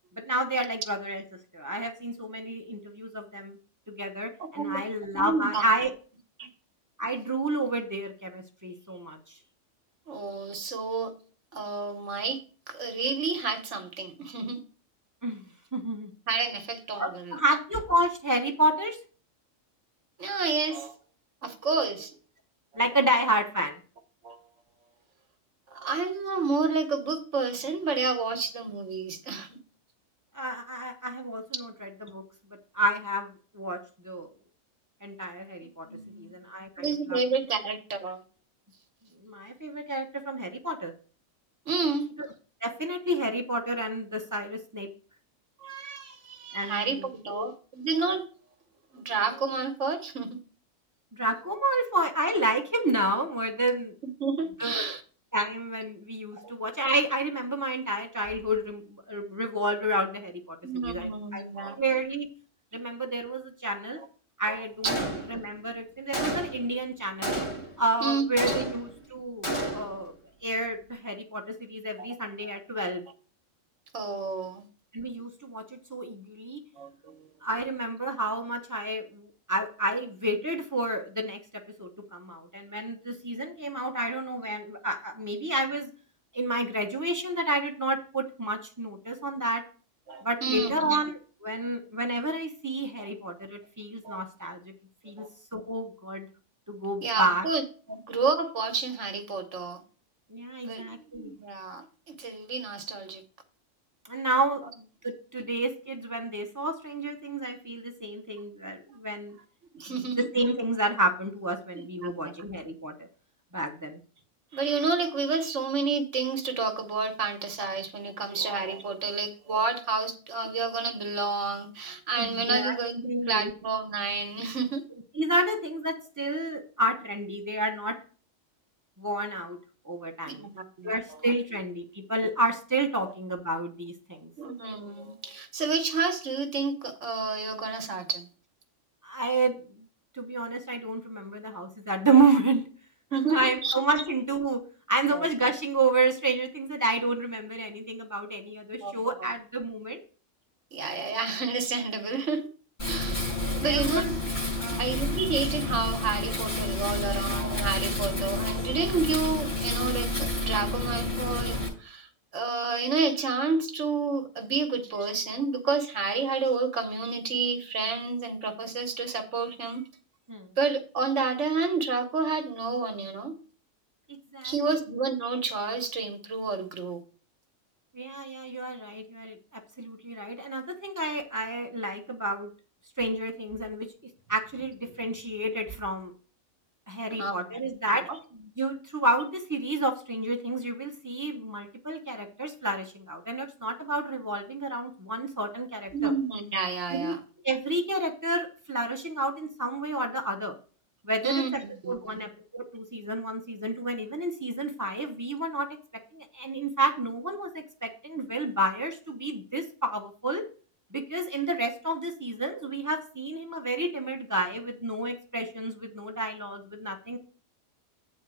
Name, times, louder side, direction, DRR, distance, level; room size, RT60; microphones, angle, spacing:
voice 1, 0.2-1.2 1.5-3.6 3.9-5.9 7.0-9.2 15.2-15.4 15.7-16.1 17.0-19.0 22.7-23.8 30.3-32.2 32.7-33.8 34.0-34.3 35.0-35.9 36.2-37.2 39.2-40.9 42.2-42.3 42.6-44.9 46.5-47.5 51.1-53.9 54.6-54.9 55.3-60.6 60.8-61.4 61.8-62.3 62.7-64.0 64.4-65.0 65.3-67.4 67.8-70.1 70.4-73.0 74.9-76.6 77.4-81.4 81.8-85.9 86.3-89.6 90.2-91.1 91.4-94.7 95.0-95.3 95.5-96.3 96.7-97.5 100.3-101.3 104.1-109.4 109.9-112.9 113.5-114.0 122.2-122.8 123.0-123.5 125.1-128.0 129.0-129.6 129.8-130.4 130.8-134.3 139.0-139.6 140.2-142.6 143.3-144.6 144.9-150.0 153.4-154.1 154.6-154.8 170.3-170.5 174.1-174.5 177.9-182.5 183.0-183.9 184.3-186.1 186.9-188.1 188.4-196.1 196.9-197.1 197.4-200.5 201.0-205.7 206.1-210.4 210.9-217.2, right 2 dB, 15° right, 4 dB, 1.0 m, -30 dB
voice 2, 4.4-4.8 5.1-5.7 6.4-6.5 10.1-11.1 11.5-12.4 12.7-14.6 16.3-17.3 20.2-20.9 21.4-22.1 24.2-24.4 25.7-29.5 35.8-36.3 36.8-38.2 41.7-42.1 45.6-48.2 48.9-50.4 54.2-55.0 56.4-56.5 60.6-61.8 64.0-64.1 68.0-68.7 72.0-72.1 73.9-74.6 76.8-77.3 90.1-91.0 93.0-93.1 94.0-94.2 95.2-95.3 97.0-97.6 97.9-99.8 100.6-103.2 109.7-110.3 111.7-112.3 114.5-123.0 123.3-124.8 130.3-131.2 133.1-133.2 134.4-138.3 143.1-143.7 145.1-145.3 148.8-148.9 149.2-149.3 150.7-152.4 152.8-153.3 153.6-154.2 154.8-169.8 170.6-173.3 174.4-177.0 187.2-187.4 188.1-188.2 195.9-197.2 201.2-202.2, right 4 dB, 65° right, 8 dB, 1.4 m, -30 dB
Gunshot gunfire, 64.9-65.6 66.1-66.7 67.2-67.8 68.4-69.0 69.4-70.0, right 1 dB, 25° left, 1.5 m, -31 dB
Wind, 152.8-161.7, left 2 dB, 55° left, 5.9 m, -30 dB
8.3 x 4.3 x 6.3 m, 0.39 s
omnidirectional pair, 1.3 m